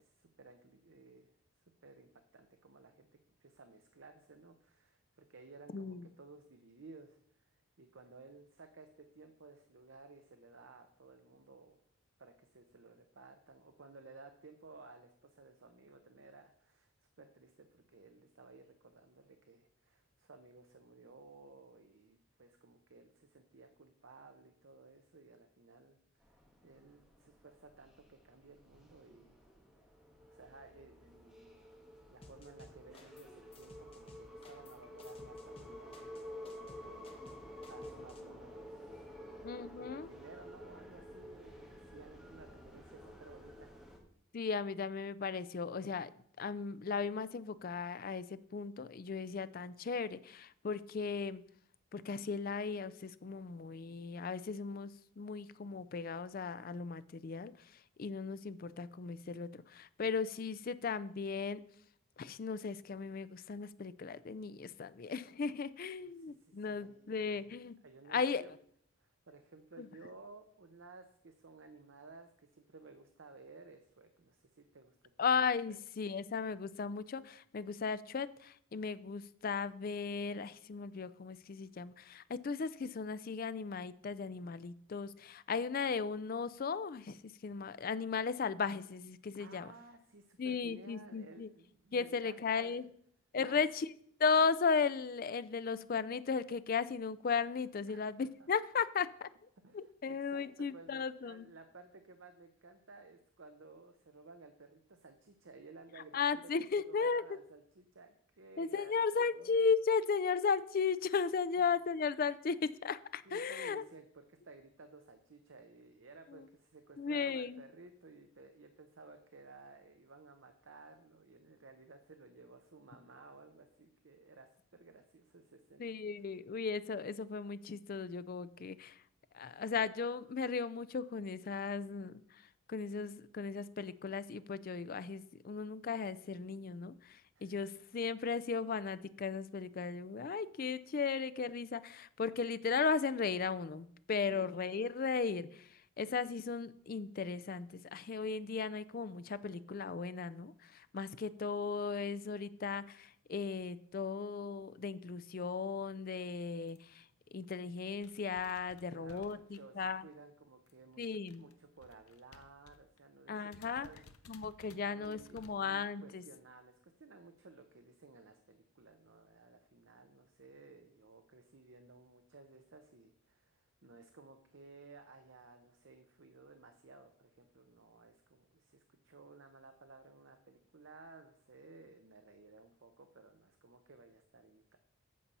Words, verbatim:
Es súper eh, súper impactante como la gente empieza a mezclarse, ¿no? Porque ahí eran como mm. que todos divididos. Y cuando él saca este tiempo de ese lugar y se le da a todo el mundo para que se, se lo repartan, o cuando le da tiempo a la esposa de su amigo, también era súper triste porque él estaba ahí recordándole que su amigo se murió y pues como que él se sentía culpable y todo eso, y al final él se esfuerza tanto que cambia el mundo. Y o sea, eh, la forma en la que ven el Uh-huh. Sí, a mí también me pareció, o sea, am- la vi más enfocada a ese punto y yo decía tan chévere, porque, porque así es la vida, usted es como muy, a veces somos muy como pegados a, a lo material y no nos importa cómo es el otro, pero sí sé también, ay, no sé, es que a mí me gustan las películas de niños también, Sí, sí, sí. no sé, Hay unas que, hay, por ejemplo, yo, unas que son animadas que siempre me gusta ver, es Shrek. No sé si te gusta a ti ay, Shrek. sí, esa me gusta mucho. Me gusta ver Shrek y me gusta ver. Ay, se me olvidó cómo es que se llama. Hay todas esas que son así animaditas de animalitos. Hay una de un oso. Ay, es que no me- Animales salvajes, es que se llama. Ah, sí, súper Sí, sí, genial. sí, El, sí. me Que se le encanta. cae. Es re chistoso el, el de los cuernitos, el que queda sin un cuernito, ¿si lo has visto? Es muy Exacto, cuando chistoso. la parte que más me encanta es cuando se roban al perrito salchicha y él anda Ah, gritando sí. que se robaron a la salchicha. Qué El señor gracioso. Salchicha, el señor Salchicha, señor, señor Salchicha. Sí, todos decían, ¿por qué está gritando salchicha? Y, y era porque se secuestraron al Sí, perrito y, pe- y él pensaba que era, iban a matarlo y en realidad se lo llevó a su mamá o algo así, que era súper gracioso esa escena. sí, uy, eso, eso fue muy chistoso. Yo como que, ah, o sea, yo me río mucho con esas, mm, con esos, con esas películas y pues yo digo, ay, es- uno nunca deja de ser niño, ¿no? Y yo siempre he sido fanática de esas películas. Yo, ay, qué chévere, qué risa, porque literal lo hacen reír a uno, pero Sí, reír, reír. Esas sí son interesantes. Ay, hoy en día no hay como mucha película buena, ¿no? Más que todo es ahorita eh, todo de inclusión, de inteligencia, de ajá, muchos se robótica. cuidan como que mucho, Sí, mucho por hablar, o sea, no decir ajá, cosas como que ya no es muy, como muy antes. cuestionables. Cuestionan mucho lo que dicen en las películas, ¿no? A la final, no sé, yo crecí viendo muchas de estas y no es como que haya, no sé, influido demasiado, por ejemplo, no, es como si escucho una mala palabra en una película, no sé, me reiré un poco, pero no es como que vaya a estar evitando.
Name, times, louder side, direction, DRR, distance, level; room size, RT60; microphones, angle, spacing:
voice 1, 0.0-1.3 1.8-7.2 7.8-11.8 12.2-16.9 17.2-29.4 30.2-31.7 32.1-43.7 66.2-68.5 69.0-74.9 75.2-75.8 89.4-92.9 93.3-93.6 97.9-98.1 99.6-106.5 106.9-108.9 109.2-109.5 113.3-125.9 137.4-137.5 144.3-144.6 158.8-161.1 161.4-164.0 164.3-184.8, right 3 dB, 60° right, 7 dB, 0.7 m, -57 dB
voice 2, 5.7-6.1 39.4-40.1 44.3-46.1 46.4-51.4 51.9-57.5 58.0-61.6 62.2-67.8 68.1-68.4 69.8-69.9 75.2-89.7 90.4-91.5 91.9-92.8 93.3-93.9 94.2-99.3 99.7-101.5 106.1-107.2 108.6-113.8 116.3-116.5 117.0-117.6 125.8-129.0 129.3-132.4 132.7-157.0 157.3-160.0 161.0-161.5 163.3-163.9 164.3-166.2, left 5 dB, 40° left, 15 dB, 0.3 m, -36 dB
sound 1, 26.2-44.0, equal, ahead, 1.5 m, -51 dB
sound 2, 32.2-33.3 33.5-38.2, left 2 dB, 25° left, 1.0 m, -58 dB
sound 3, 156.7-156.9 157.4-157.5 157.7-160.1 160.3-163.0 163.2-163.3 163.5-165.5, left 4 dB, 90° left, 0.7 m, -59 dB
8.6 x 6.8 x 5.4 m, 0.65 s
head